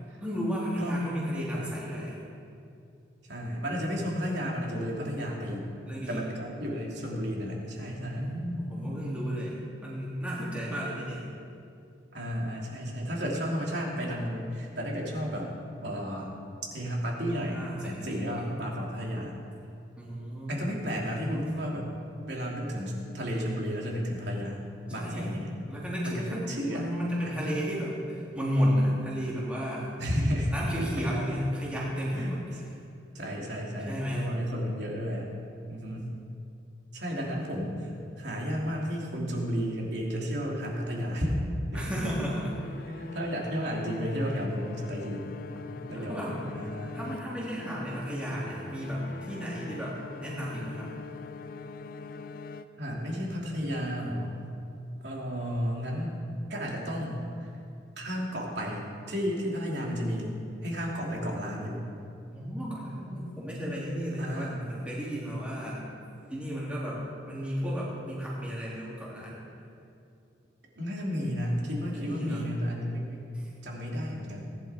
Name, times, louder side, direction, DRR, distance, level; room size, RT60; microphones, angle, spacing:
voice 1, 0.2-2.2 5.8-6.2 7.9-11.3 17.5-18.5 20.0-20.7 24.9-25.4 25.7-26.4 26.7-30.0 30.5-32.6 33.9-34.3 41.7-42.6 45.7-46.4 46.9-50.9 62.3-65.9 66.3-69.4 71.8-72.5 73.3-73.5, equal, 5° right, -7 dB, 3.1 m, -33 dB
voice 2, 0.8-1.9 3.3-5.7 6.1-8.3 12.1-15.5 15.8-16.3 16.7-19.4 20.5-21.9 22.3-25.5 26.0-26.8 27.2-27.6 30.0-31.1 32.1-32.3 33.1-35.3 35.7-36.1 36.9-41.3 41.7-41.8 42.8-45.3 45.9-47.0 52.8-54.4 55.0-56.2 56.5-57.5 58.0-60.4 60.6-61.9 64.2-64.7 70.8-73.2 73.6-74.6, equal, 65° right, -2 dB, 3.0 m, -32 dB
sound 1, 41.7-53.2, left 4 dB, 50° left, 0.4 m, -44 dB
19.0 x 11.0 x 4.5 m, 2.6 s
head